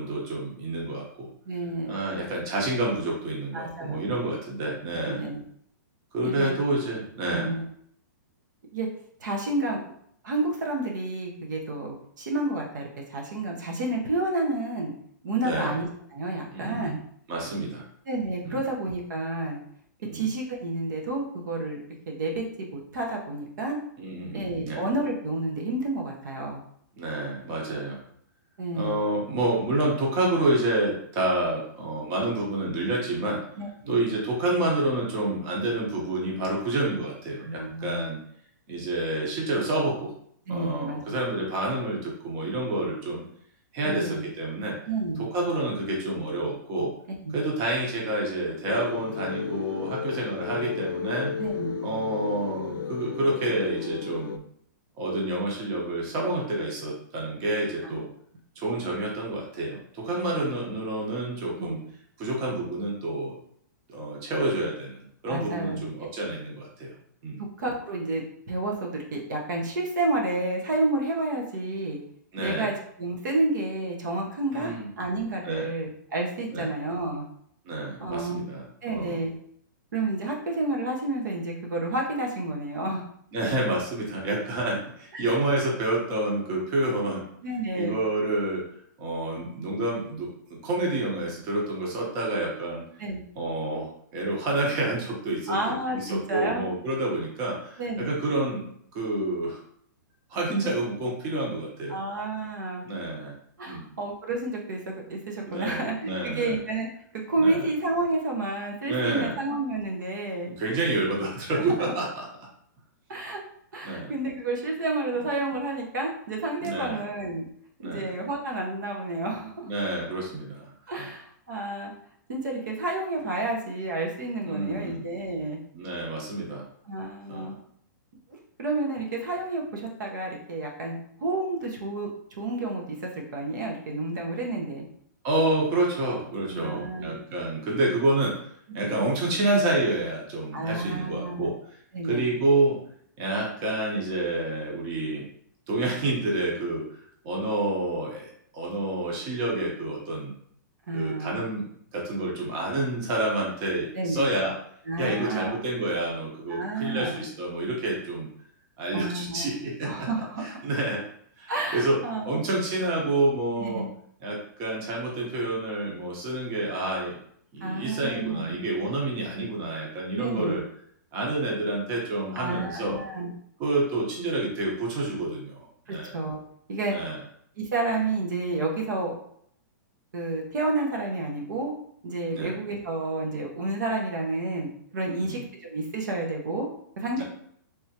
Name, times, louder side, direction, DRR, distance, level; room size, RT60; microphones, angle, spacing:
voice 1, 0.0-1.3 1.9-5.2 6.1-7.5 15.4-15.8 16.5-16.9 17.3-17.8 18.4-18.6 20.0-20.3 24.0-24.8 27.0-28.0 28.7-33.4 33.9-38.2 38.7-40.1 40.5-43.2 43.7-44.8 45.2-46.9 47.3-51.3 51.8-54.4 55.0-58.1 58.6-61.8 62.2-63.4 63.9-66.9 67.2-67.4 72.3-72.7 74.5-74.9 75.4-75.7 76.5-76.7 77.7-79.2 83.3-87.2 87.7-88.7 89.0-90.3 90.6-92.8 93.4-95.6 95.9-98.6 98.9-99.6 100.3-102.0 102.8-103.4 103.7-103.9 105.5-106.6 107.4-107.6 108.9-109.4 110.5-112.3 113.8-114.1 116.6-117.0 117.8-118.1 119.7-121.1 124.5-125.0 125.7-126.7 127.3-127.5 135.2-138.4 138.7-141.6 142.0-142.8 143.2-145.2 145.7-150.3 150.9-151.6 151.9-154.5 155.0-158.3 158.8-160.1 160.4-161.0 161.4-163.9 164.2-167.2 167.5-170.6 171.1-173.0 173.6-175.5 175.9-176.1 176.9-177.2 182.3-182.5 185.1-185.4 187.2-187.3, right 2 dB, 30° right, -2 dB, 0.9 m, -28 dB
voice 2, 1.4-1.9 3.5-4.1 4.9-5.4 6.2-6.6 7.3-7.7 8.7-8.9 9.2-9.8 10.2-14.9 15.2-17.0 18.1-19.6 20.1-21.8 22.1-23.8 24.3-26.6 28.6-29.0 33.6-34.0 37.4-38.1 40.5-41.2 43.8-44.2 44.9-45.3 47.2-47.4 51.4-51.9 57.8-58.0 61.6-61.8 65.3-66.1 67.6-72.0 72.4-77.3 78.0-78.4 78.8-79.3 79.9-83.0 85.1-85.4 87.4-88.0 93.0-93.2 95.5-96.6 97.8-98.1 101.9-102.9 103.6-106.9 107.1-110.5 111.5-111.7 113.1-113.4 113.7-117.5 117.8-119.7 120.9-121.9 122.3-125.6 126.8-127.5 128.3-132.1 132.4-134.9 136.5-137.2 138.8-139.0 140.5-141.5 141.9-142.3 150.9-151.4 153.9-154.3 154.9-155.6 156.5-157.2 158.9-159.5 159.8-160.6 161.5-162.3 163.6-163.9 167.6-168.5 170.1-170.6 172.4-173.3 175.9-176.4 176.7-177.0 177.6-179.1 180.1-181.7 182.0-186.7 187.0-187.2, right 2 dB, 70° right, 0 dB, 1.0 m, -30 dB
sound 1, 48.7-54.4, left 7 dB, 80° left, 0.4 m, -33 dB
3.5 x 3.3 x 2.8 m, 0.66 s
hypercardioid pair, 160°, 10 cm